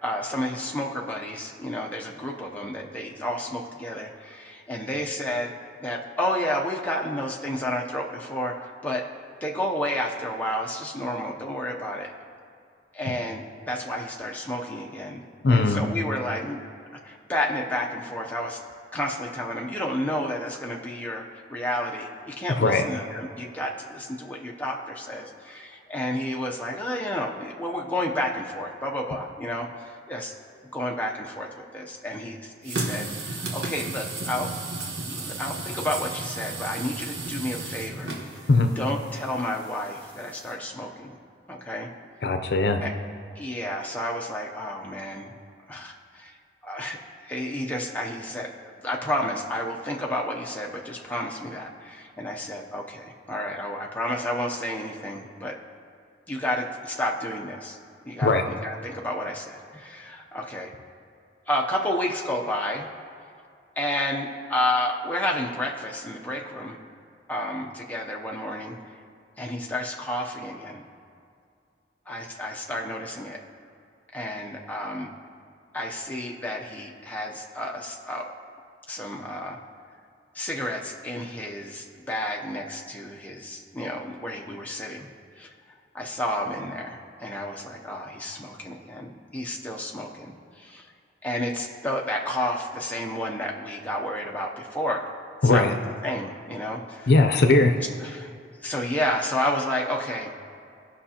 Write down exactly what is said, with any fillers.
uh, some of his smoker buddies, you know, there's a group of them that they all smoke together, and they said that, "Oh yeah, we've gotten those things on our throat before, but they go away after a while. It's just normal. Don't worry about it." And that's why he started smoking again. And so Mm. we were like m- batting it back and forth. I was constantly telling him, "You don't know that that's going to be your reality. You can't listen Right. to them. You got to listen to what your doctor says." And he was like, "Oh, you know, eh, well, we're going back and forth, blah blah blah." You know, yes, going back and forth with this. And he he said, "Okay, look, I'll I'll think about what you said, but I need you to do me a favor. Mhm. Don't tell my wife that I started smoking, okay?" Gotcha, yeah. A Yeah, so I was like, "Oh, man." Uh, he he just uh, he said, "I promise I will think about what you said, but just promise me that." And I said, "Okay, alright, I w I promise I won't say anything, but you gotta stop doing this. You gotta Right. you gotta think about what I said." Okay. A couple weeks go by, and, uh, we're having breakfast in the break room, um, together one morning, and he starts coughing again. I s I start noticing it, and, um, I see that he has, uh, s uh, some, uh, cigarettes in his bag next to his, you know, where he we were sitting. I saw him in there, and I was like, "Oh, he's smoking again. He's still smoking." And it's the that cough, the same one that we got worried about before. Right. Sounded the same, you know? Yeah, severe. So yeah, so I was like, "Okay."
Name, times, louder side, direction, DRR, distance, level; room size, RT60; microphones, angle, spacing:
voice 1, 0.0-5.5 5.8-9.1 9.4-12.1 12.9-15.2 15.5-16.6 17.0-18.6 18.9-30.3 30.6-34.5 35.0-38.1 38.8-41.2 41.5-41.9 42.8-42.9 43.4-45.3 45.7-46.4 46.6-55.6 56.3-57.8 58.0-60.7 61.5-62.9 63.8-66.8 67.3-68.8 69.4-70.8 72.1-73.4 74.1-75.1 75.7-78.3 78.9-79.6 80.3-85.1 85.4-85.5 85.9-90.9 91.2-95.1 95.4-95.7 96.0-97.1 98.0-98.3 98.6-100.3, left 1 dB, 10° left, -1 dB, 0.6 m, -31 dB
voice 2, 15.4-15.8 22.6-22.8 38.5-38.7 42.2-42.8 58.2-58.4 95.4-95.7 97.1-97.8, left 3 dB, 65° left, 6 dB, 0.5 m, -19 dB
sound 1, 32.6-40.5, right 3 dB, 85° right, 1.2 m, -34 dB
16.0 x 5.7 x 2.8 m, 2.4 s
head